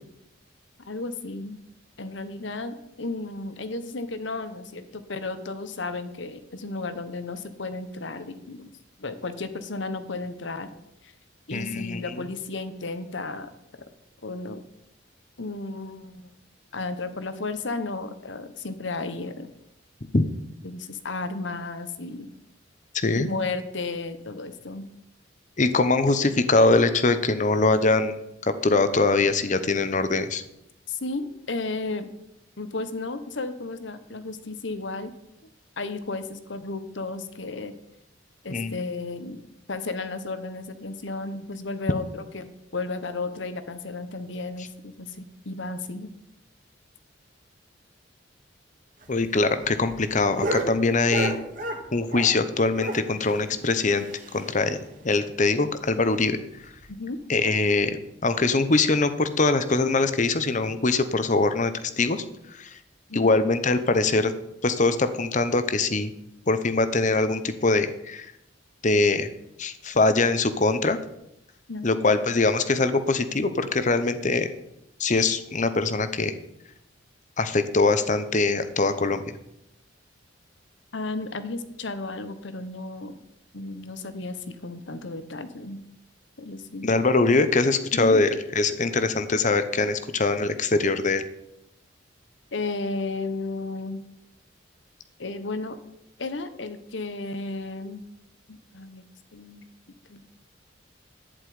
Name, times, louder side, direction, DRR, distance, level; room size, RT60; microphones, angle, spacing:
voice 1, 0.9-1.6 2.0-8.7 9.0-10.7 11.0-11.1 11.5-13.8 14.2-14.6 15.4-16.4 16.7-19.5 20.6-22.3 23.1-24.9 30.9-32.1 32.6-35.1 35.8-37.7 38.4-39.4 39.7-46.1 56.9-57.2 63.1-63.3 71.7-72.1 80.9-83.2 83.5-85.8 86.4-86.9 87.9-88.2 92.5-94.0 95.2-95.8 96.2-98.0 98.5-99.0 99.3-99.6 100.1-100.2, left 3 dB, 70° left, 11 dB, 1.1 m, -33 dB
voice 2, 11.5-12.0 20.1-20.2 22.9-23.3 25.6-28.1 28.4-30.4 38.5-38.7 49.1-51.4 51.9-54.1 54.3-54.8 55.0-56.4 57.3-62.2 62.6-62.7 63.1-64.3 64.6-66.1 66.5-68.3 68.8-69.3 69.6-71.0 71.8-74.5 75.0-76.4 77.4-79.2 86.8-88.3 88.6-91.2, left 3 dB, 40° left, 11 dB, 0.9 m, -22 dB
sound 1, 49.0-52.4 52.7-54.7 55.0-55.1 55.4-55.5 55.9-56.0 56.6-56.9 57.7-57.8, right 2 dB, 45° right, 1.8 m, -33 dB
11.5 x 9.9 x 5.0 m, 0.82 s
head